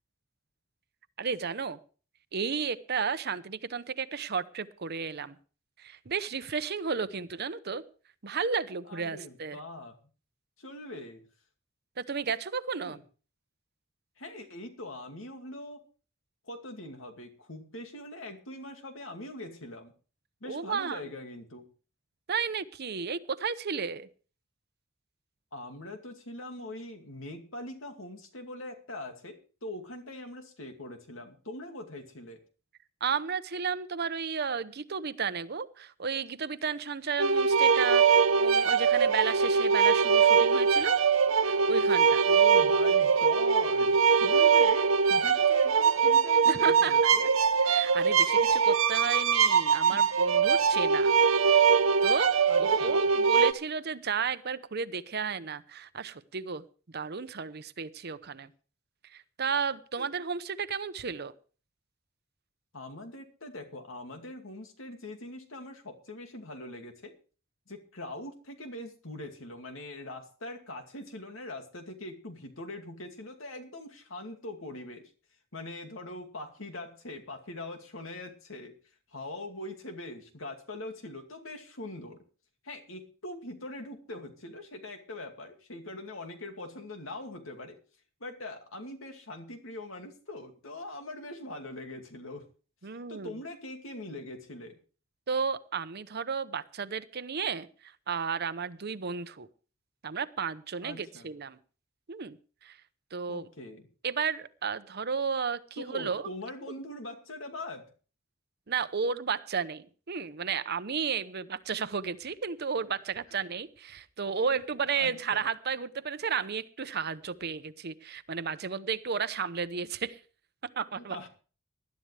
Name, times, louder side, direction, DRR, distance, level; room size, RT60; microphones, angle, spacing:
voice 1, 1.2-1.8 2.3-5.3 5.8-7.8 8.2-9.6 12.0-13.0 20.4-21.0 22.3-24.1 33.0-41.0 41.5-42.2 46.5-47.1 47.6-51.2 52.0-52.3 52.6-58.5 59.0-61.3 92.8-93.4 95.3-99.5 100.0-101.6 102.1-102.4 102.6-102.8 103.1-103.5 104.0-106.3 108.7-120.2 120.8-121.3, right 6 dB, 55° right, 13 dB, 0.8 m, -33 dB
voice 2, 8.9-10.0 10.6-11.2 12.8-13.0 14.2-15.8 16.5-19.9 20.4-21.7 25.5-32.4 42.3-47.3 49.9-50.1 52.5-53.0 60.0-60.1 62.7-67.2 67.7-75.1 75.5-78.7 79.1-82.2 82.6-87.8 88.2-92.5 92.8-94.8 100.8-101.3 103.3-103.9 105.8-107.9 115.0-115.4 121.0-121.3, left 1 dB, 75° left, 5 dB, 2.5 m, -42 dB
sound 1, 37.2-53.5, right 6 dB, 90° right, 1.0 m, -22 dB
19.5 x 12.0 x 3.4 m, 0.37 s
head